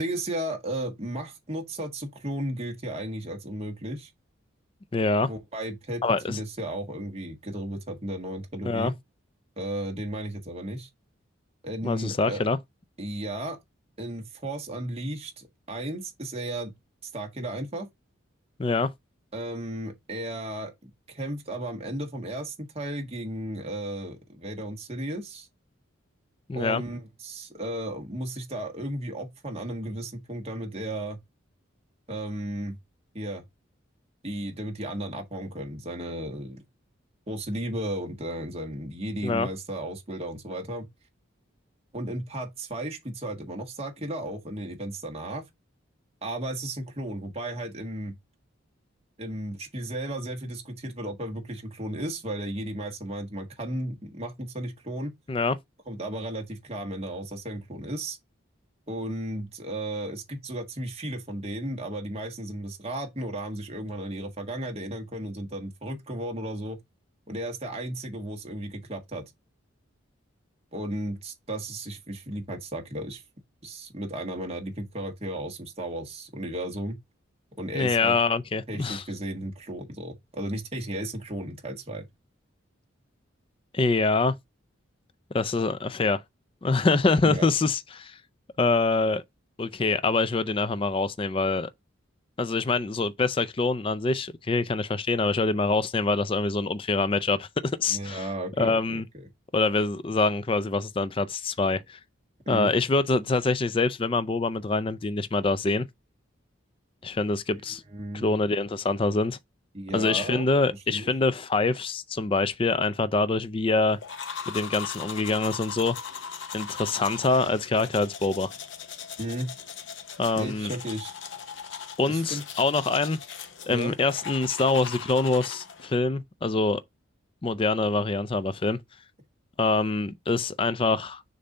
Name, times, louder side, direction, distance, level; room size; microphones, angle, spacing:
voice 1, 0.0-4.1 5.3-8.9 9.6-10.9 11.6-12.4 13.0-13.6 14.0-16.7 17.0-17.9 19.3-25.5 26.5-31.2 32.1-32.8 33.1-33.4 34.2-36.6 37.3-40.9 41.9-45.4 46.2-48.1 49.2-55.1 55.9-58.2 58.9-66.8 67.3-69.2 70.7-73.2 73.6-77.0 77.6-78.2 78.7-82.1 87.2-87.5 97.9-99.3 102.4-102.7 107.9-108.3 109.7-110.5 110.9-111.1 119.2-119.5 120.4-121.1 122.1-122.4 123.7-123.9, right 1 dB, 30° right, 1.6 m, -34 dB
voice 2, 4.9-5.3 6.0-6.4 8.7-8.9 11.8-12.6 18.6-18.9 26.5-26.8 39.2-39.5 55.3-55.6 77.7-79.0 83.7-84.3 85.3-86.2 86.6-88.2 88.6-89.2 89.6-91.7 92.4-98.3 98.6-99.0 99.5-102.0 102.5-105.9 107.0-107.8 108.1-109.4 109.9-114.0 114.5-116.0 116.5-118.5 120.2-120.7 122.0-126.8 127.4-128.8 129.6-131.2, left 3 dB, 25° left, 0.4 m, -25 dB
sound 1, 114.0-126.0, left 6 dB, 65° left, 0.7 m, -39 dB
6.7 x 2.7 x 5.3 m
head